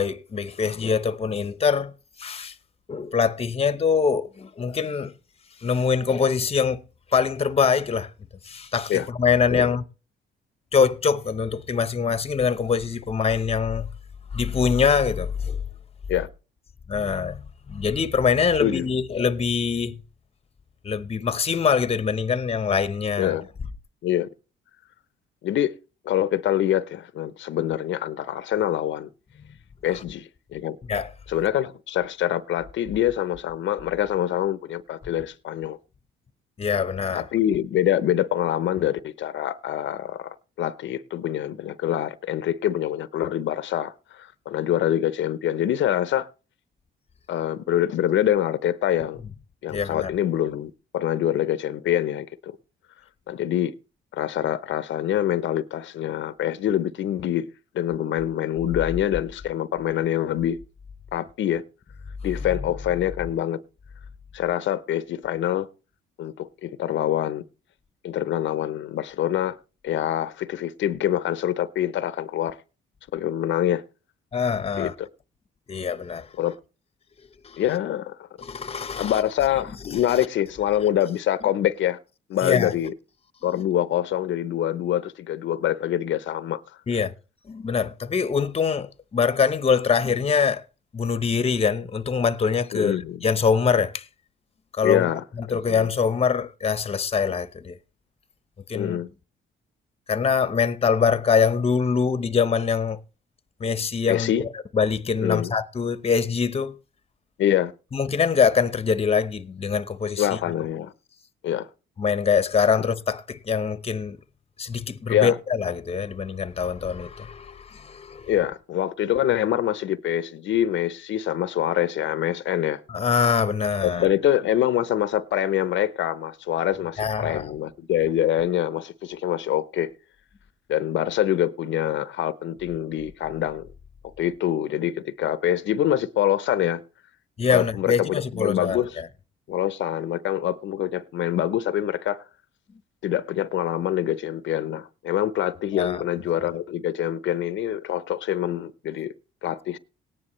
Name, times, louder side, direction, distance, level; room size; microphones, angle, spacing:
voice 1, 0.0-1.9 2.2-2.5 2.9-5.1 5.6-6.8 7.1-8.1 8.4-9.8 10.7-13.9 14.3-15.6 16.9-20.0 20.8-23.4 30.9-31.1 36.6-37.3 49.7-50.1 74.3-74.9 75.7-76.3 77.4-77.6 78.4-79.2 79.9-80.2 82.4-82.7 83.4-83.5 86.9-87.1 87.5-90.6 90.9-93.0 93.2-94.1 94.7-95.1 95.4-97.8 98.7-99.0 100.1-103.0 103.6-104.5 104.7-106.8 107.9-110.4 112.0-114.2 114.6-118.3 122.9-124.1 127.0-127.5 137.4-139.1 145.7-146.0, left 6 dB, 30° left, 0.8 m, -24 dB
voice 2, 25.4-25.7 26.0-29.1 29.8-30.8 31.3-35.8 37.1-46.3 47.3-49.2 49.6-52.5 53.3-53.7 54.1-57.5 57.7-60.6 61.1-61.6 62.2-63.6 64.3-65.7 66.2-67.4 68.0-69.6 69.8-72.6 73.1-73.8 74.8-75.1 76.4-76.5 77.6-78.2 79.0-82.0 82.3-82.9 83.4-86.6 92.7-93.2 94.8-95.9 98.7-99.1 104.1-104.4 105.2-105.5 107.4-107.7 110.2-110.9 111.4-111.7 115.1-115.3 118.3-122.8 123.8-129.9 130.7-133.6 134.2-136.8 137.5-138.9 139.5-142.2 143.0-149.1 149.4-149.8, left 11 dB, 70° left, 0.7 m, -25 dB
18.5 x 9.8 x 3.1 m
cardioid pair, 90°, 20 cm